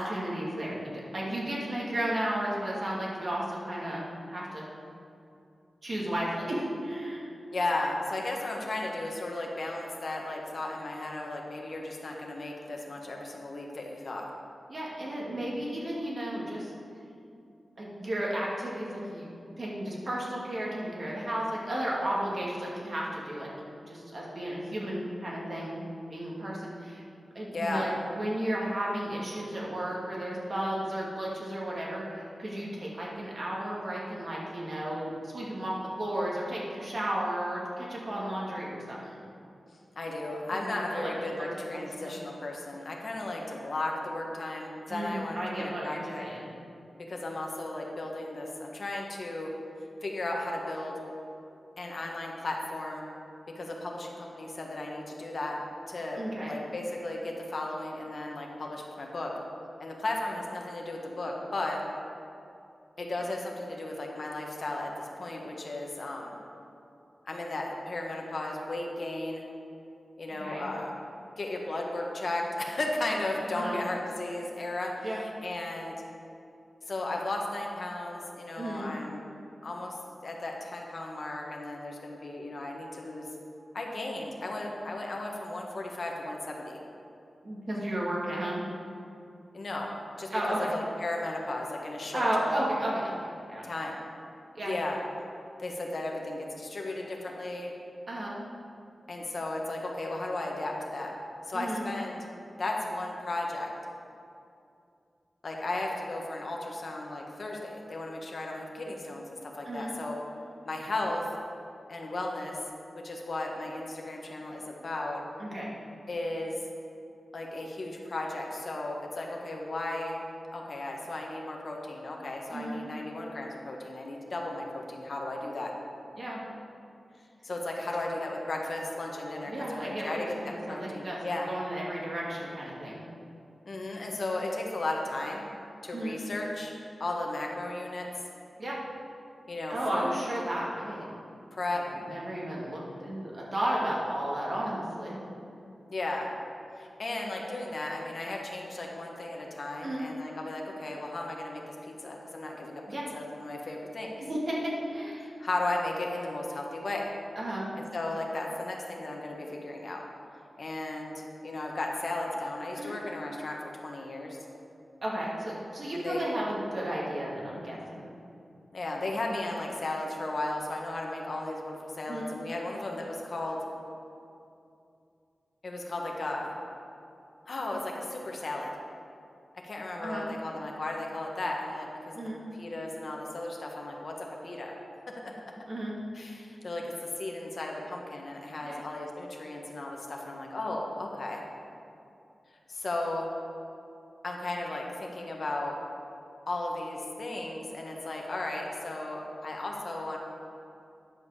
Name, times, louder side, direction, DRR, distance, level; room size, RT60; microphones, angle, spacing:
voice 1, 0.1-4.7 5.8-7.3 14.7-16.7 17.8-19.3 19.6-23.5 23.9-25.8 26.1-27.0 27.3-39.2 40.5-42.2 44.9-46.5 56.2-56.6 70.4-70.7 73.5-73.8 75.0-75.2 78.6-78.9 87.4-88.6 90.3-90.7 92.1-93.7 94.5-94.7 98.1-98.4 101.5-101.8 109.6-109.9 115.4-115.7 122.5-122.8 126.2-126.4 129.5-131.2 131.4-133.0 135.9-136.2 138.6-138.8 139.7-141.1 141.7-145.2 149.8-150.1 152.9-153.1 154.3-155.3 157.4-157.7 162.7-163.0 165.0-168.1 172.1-172.3 180.0-180.3 182.1-182.4 185.7-186.0 188.6-188.8, right 1 dB, 55° right, -5 dB, 2.3 m, -33 dB
voice 2, 7.5-14.3 27.5-27.9 39.9-46.2 47.0-49.5 50.0-51.0 51.8-53.0 53.5-55.6 55.9-59.3 59.8-61.8 63.0-66.4 67.2-69.5 70.2-71.0 71.4-75.9 76.9-79.2 79.6-80.0 80.2-83.3 83.7-86.8 89.5-89.9 90.2-92.6 93.6-94.0 94.6-95.0 95.6-97.7 99.1-101.1 101.4-102.3 102.6-103.7 105.4-110.2 110.6-111.2 111.9-112.6 112.9-115.2 116.1-116.5 117.3-120.2 120.5-125.7 127.4-131.5 133.6-135.5 135.8-136.7 137.0-138.1 139.5-140.2 141.5-141.8 145.9-146.3 146.8-154.2 155.2-157.1 157.8-160.0 160.6-164.4 165.9-166.3 168.7-173.6 175.6-176.6 177.5-178.7 179.6-182.2 182.6-184.8 186.1-191.4 192.7-193.3 194.2-195.8 196.5-200.2, left 2 dB, 60° left, 0 dB, 1.4 m, -35 dB
10.5 x 4.9 x 6.6 m, 2.6 s
cardioid pair, 60°, 0 cm